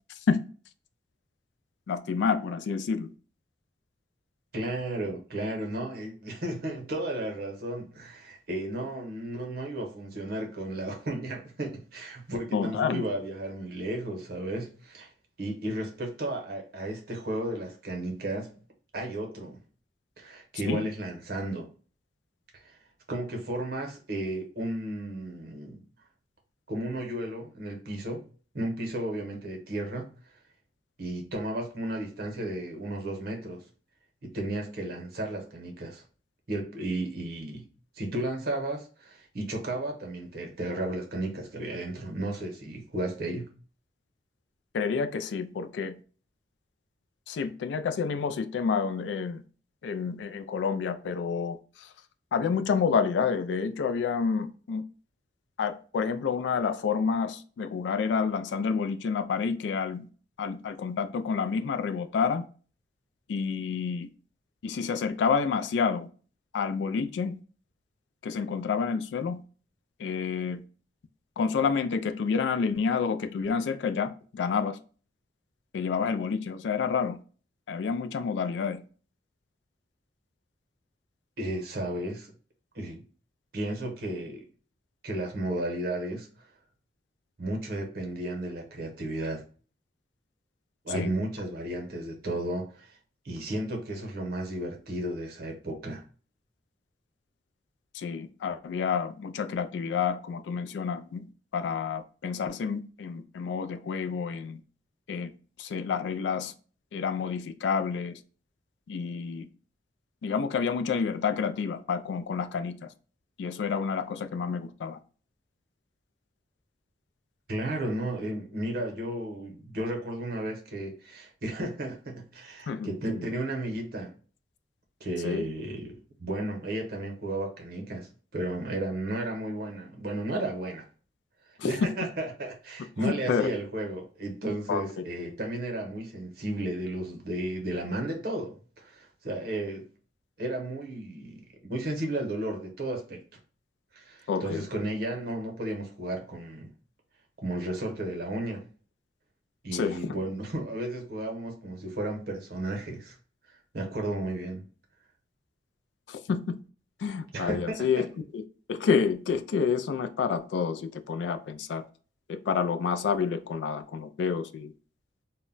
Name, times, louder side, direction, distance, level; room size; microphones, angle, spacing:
voice 1, 1.9-3.1 12.5-13.0 20.6-20.9 44.7-46.0 47.3-49.4 49.8-51.9 52.3-54.8 55.6-60.1 60.4-62.4 63.3-64.1 64.6-66.1 66.5-67.4 68.2-69.4 70.0-70.6 71.4-74.8 75.7-77.2 77.7-78.8 90.9-91.1 98.0-101.3 101.5-104.6 105.1-105.3 105.6-106.5 106.9-108.2 108.9-109.5 110.2-112.9 113.4-115.0 122.7-123.2 125.2-125.5 131.6-131.7 133.0-133.5 134.7-134.8 144.3-144.6 149.7-150.1 156.1-156.6 157.0-158.1 158.3-158.4 158.7-161.8 162.3-164.7, left 6 dB, 85° left, 0.3 m, -29 dB
voice 2, 4.5-15.1 15.4-18.5 18.9-19.6 20.2-21.7 22.6-22.8 23.1-25.8 26.7-28.2 28.5-30.1 31.0-33.6 34.2-36.0 36.5-37.6 38.0-43.5 81.4-82.3 82.7-83.0 83.5-84.5 85.0-86.3 87.4-89.4 90.8-93.0 93.2-96.0 117.5-124.1 125.0-130.8 131.6-139.9 140.4-143.2 143.9-146.7 147.4-148.6 149.6-153.2 153.7-154.7 157.3-158.1, right 1 dB, 60° right, 0.8 m, -33 dB
2.1 x 2.1 x 3.7 m
head